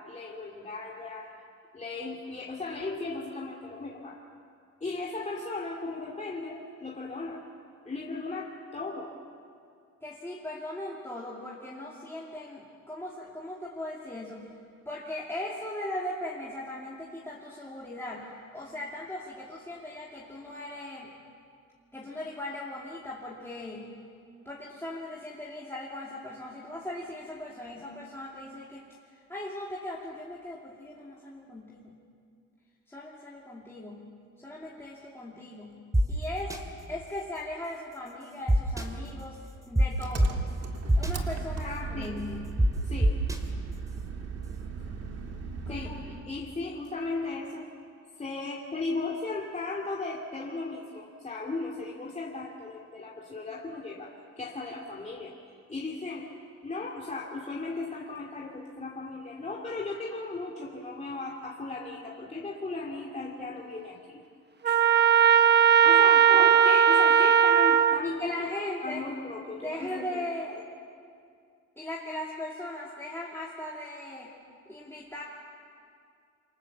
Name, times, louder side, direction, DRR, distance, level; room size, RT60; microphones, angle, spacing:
voice 1, 0.0-1.4 1.7-4.2 4.8-7.4 7.8-9.1 41.6-42.2 42.8-43.2 45.7-45.9 46.2-47.7 48.2-55.3 55.7-56.3 56.6-64.2 64.6-64.9 65.8-68.5 68.8-70.6, left 3 dB, 25° left, -3 dB, 2.6 m, -36 dB
voice 2, 10.0-14.5 14.8-21.1 21.9-23.9 24.4-28.9 29.3-31.9 32.9-34.1 34.4-35.8 36.1-36.5 36.9-39.4 39.7-40.3 41.0-42.5 45.7-46.2 66.3-66.5 68.0-69.1 69.5-70.5 71.8-74.3 74.7-75.2, left 1 dB, 10° left, -5 dB, 2.8 m, -38 dB
sound 1, 35.9-36.0 36.5-36.6 38.5-38.8 39.8-39.9 40.2-40.3 40.9-41.1 42.6-42.7 43.0-43.4, equal, 10° right, 2.4 m, -21 dB
Engine, 40.0-46.3, right 5 dB, 60° right, 2.2 m, -37 dB
Trumpet, 64.6-68.0, right 8 dB, 35° right, 1.0 m, -19 dB
27.0 x 25.0 x 7.3 m, 2.3 s
cardioid pair, 115°, 29 cm